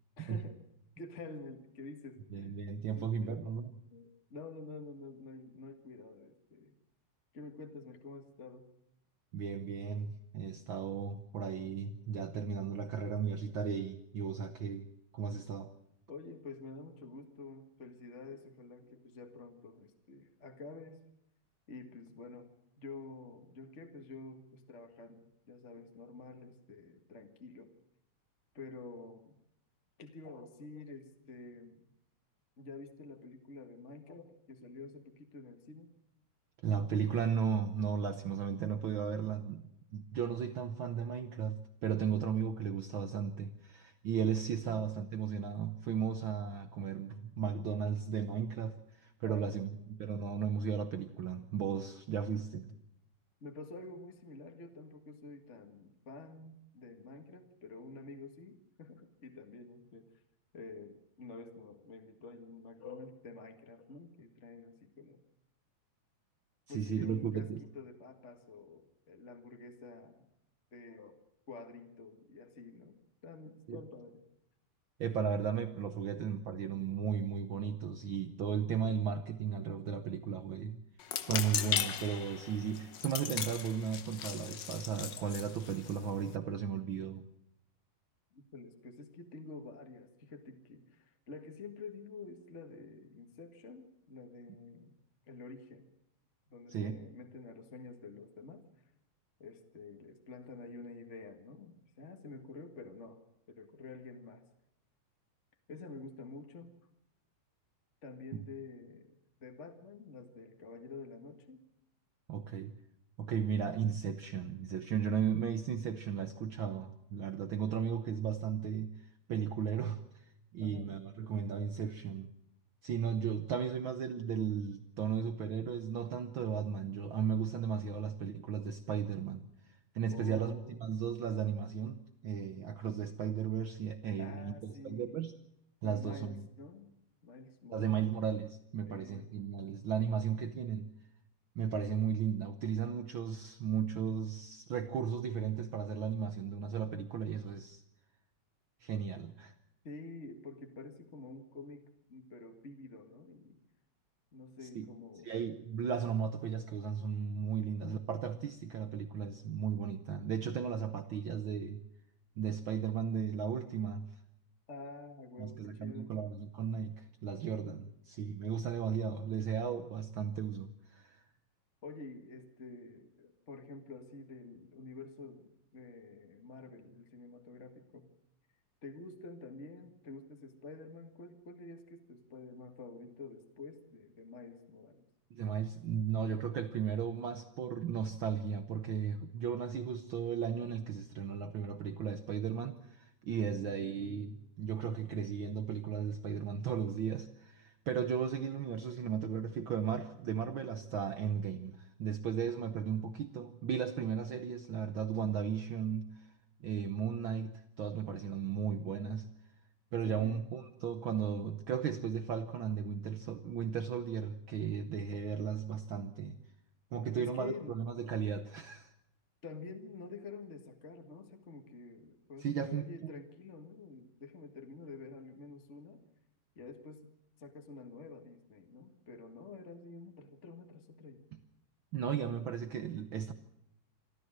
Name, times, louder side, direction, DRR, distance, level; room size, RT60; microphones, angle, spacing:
voice 1, 0.2-0.6 1.0-3.5 3.9-6.7 7.3-8.7 16.1-21.0 21.7-22.5 22.8-27.7 28.5-29.3 30.0-31.9 32.6-35.9 44.6-44.9 49.3-49.7 53.4-60.0 60.5-65.2 66.7-70.3 70.7-71.2 71.5-74.2 88.3-95.0 95.3-95.9 96.5-98.6 99.4-104.4 105.7-106.7 108.0-109.1 109.4-111.6 120.6-121.0 130.1-131.0 134.2-135.2 135.8-136.9 137.2-138.0 138.8-139.3 149.8-151.8 152.1-153.6 154.3-155.4 164.7-166.2 171.8-178.1 178.8-185.1 193.4-194.3 210.0-210.5 217.1-217.8 219.4-226.0 226.5-227.1 227.4-231.2, left 3 dB, 30° left, 6 dB, 1.6 m, -49 dB
voice 2, 2.3-3.8 9.3-15.7 36.6-52.8 66.7-67.6 73.7-73.8 75.0-80.8 81.2-87.2 96.7-97.0 108.3-108.4 112.3-112.8 113.2-122.3 122.8-135.4 135.8-136.5 137.7-140.9 141.5-147.8 148.8-149.5 154.7-154.9 155.2-161.8 162.4-164.2 165.4-171.2 185.3-206.3 206.6-209.3 209.9-216.4 216.9-218.9 222.4-223.1 231.9-233.3, right 7 dB, 85° right, 9 dB, 1.1 m, -35 dB
sound 1, 81.0-86.3, left 9 dB, 80° left, 1.0 m, -38 dB
26.0 x 13.5 x 7.5 m, 0.82 s
omnidirectional pair, 3.6 m